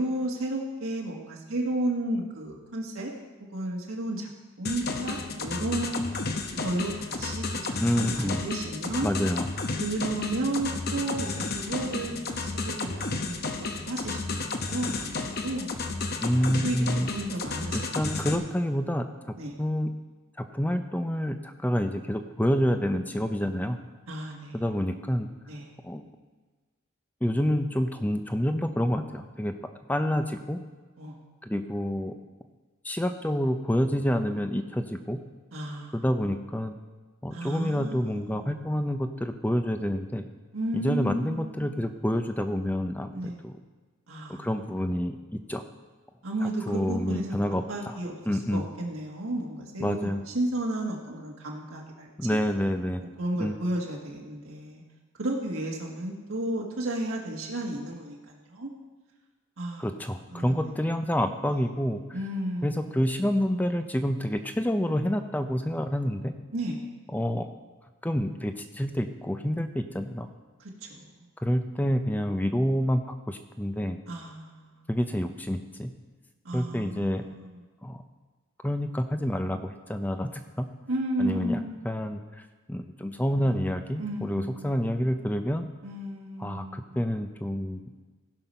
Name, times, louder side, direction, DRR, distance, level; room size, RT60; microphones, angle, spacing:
voice 1, 0.0-3.1 3.5-4.3 4.6-5.9 6.6-9.1 9.8-15.7 16.6-16.8 17.1-18.5 19.3-19.6 24.1-24.6 25.5-25.7 31.0-31.2 35.5-36.0 37.3-38.5 40.5-41.9 43.1-43.4 44.1-44.5 46.2-47.4 47.7-52.4 53.2-54.8 55.2-58.7 59.6-59.9 60.3-60.9 62.1-63.0 66.5-66.8 70.6-71.2 74.1-74.9 76.4-77.6 80.9-81.9 83.4-83.7 84.0-85.0 85.8-87.0, right 1 dB, 80° right, -2 dB, 1.7 m, -33 dB
sound 1, 4.6-18.4, left 3 dB, 45° left, 0.8 m, -32 dB
voice 2, 7.8-8.4 9.0-9.5 16.2-17.1 17.7-19.1 19.6-19.9 20.4-23.8 24.5-25.3 25.8-26.1 27.2-29.5 29.9-30.6 31.4-32.1 32.8-35.2 35.9-36.8 37.2-40.2 40.7-43.6 44.4-45.6 46.7-47.6 48.3-48.7 49.8-50.2 52.2-53.0 53.4-53.5 59.8-62.0 62.6-66.3 67.1-67.5 68.0-70.3 71.4-73.0 73.3-74.0 74.9-75.9 76.5-77.2 77.8-78.0 78.6-80.7 81.2-85.7 86.4-87.8, equal, 10° left, 7 dB, 0.5 m, -28 dB
16.5 x 5.9 x 5.5 m, 1.3 s
head